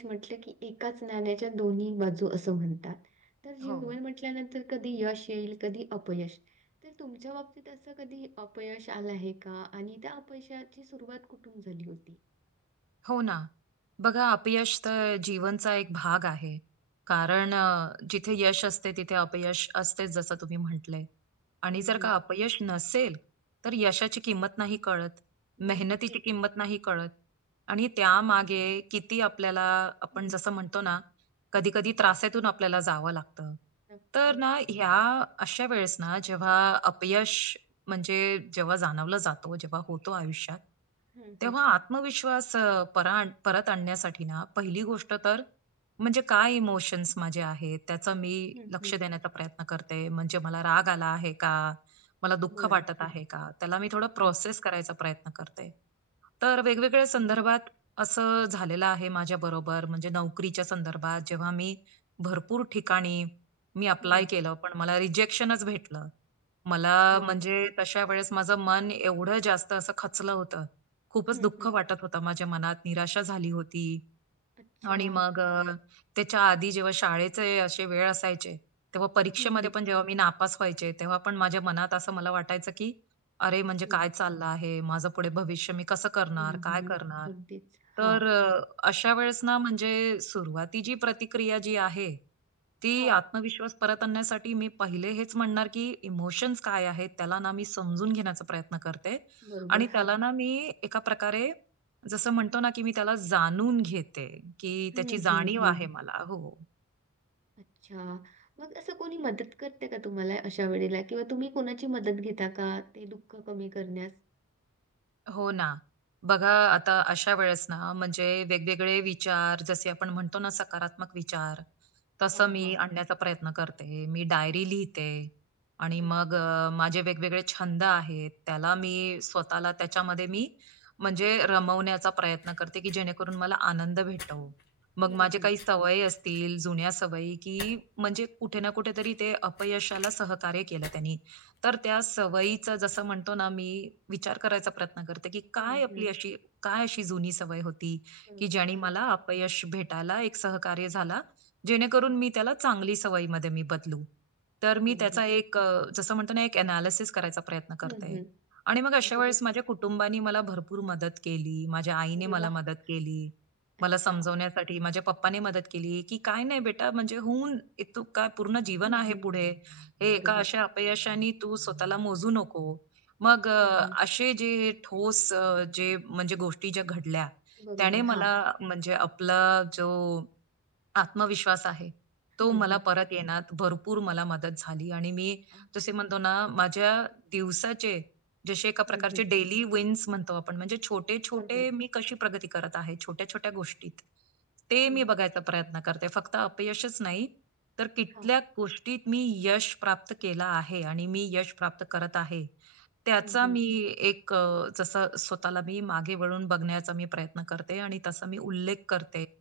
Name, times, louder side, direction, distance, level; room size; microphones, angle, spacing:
voice 1, 0.0-3.0 3.4-6.4 6.8-12.2 21.7-22.1 25.6-25.8 26.1-26.2 30.1-30.4 33.9-34.0 34.3-34.4 41.1-41.6 48.5-49.0 52.5-53.1 54.2-54.3 57.2-57.3 64.0-64.3 67.1-67.4 71.3-71.7 74.6-75.2 79.4-79.7 83.8-84.0 86.4-87.0 87.3-87.6 87.9-88.2 92.9-93.2 99.4-100.1 104.9-105.9 107.9-114.1 122.3-122.8 125.9-126.1 135.1-135.5 145.6-146.1 148.3-148.5 148.8-148.9 154.9-155.2 157.8-158.3 159.1-159.4 162.2-162.5 164.1-164.2 168.8-169.2 170.1-170.5 173.6-174.0 177.6-178.3 182.4-182.8 185.5-185.7 188.9-189.2 191.3-191.6 194.8-195.1 198.1-198.3 203.2-203.6, right 3 dB, 35° right, 0.6 m, -37 dB
voice 2, 3.6-3.9 13.0-13.5 14.0-16.6 17.1-21.1 21.6-23.2 23.6-25.1 25.6-27.1 27.7-31.0 31.5-33.6 34.1-37.6 37.9-40.6 41.4-45.4 46.0-51.8 52.2-55.7 56.4-57.6 58.0-61.8 62.2-63.3 63.7-66.1 66.7-70.7 71.1-74.0 74.8-75.8 76.2-78.6 78.9-82.9 83.4-87.3 88.0-92.2 92.8-99.2 99.7-101.5 102.0-106.5 115.3-115.8 116.2-121.6 122.2-125.3 125.8-130.5 131.0-134.5 135.0-146.4 146.6-151.2 151.6-154.1 154.6-158.2 158.7-163.3 163.8-167.6 167.9-172.8 173.2-177.3 177.8-180.3 180.9-181.9 182.4-185.4 185.7-188.0 188.4-193.9 194.7-197.3 197.8-202.5 203.1-209.3, right 8 dB, 85° right, 0.4 m, -28 dB
Digging with shovel, 131.7-143.7, left 5 dB, 50° left, 1.5 m, -49 dB
14.5 x 7.7 x 4.6 m
head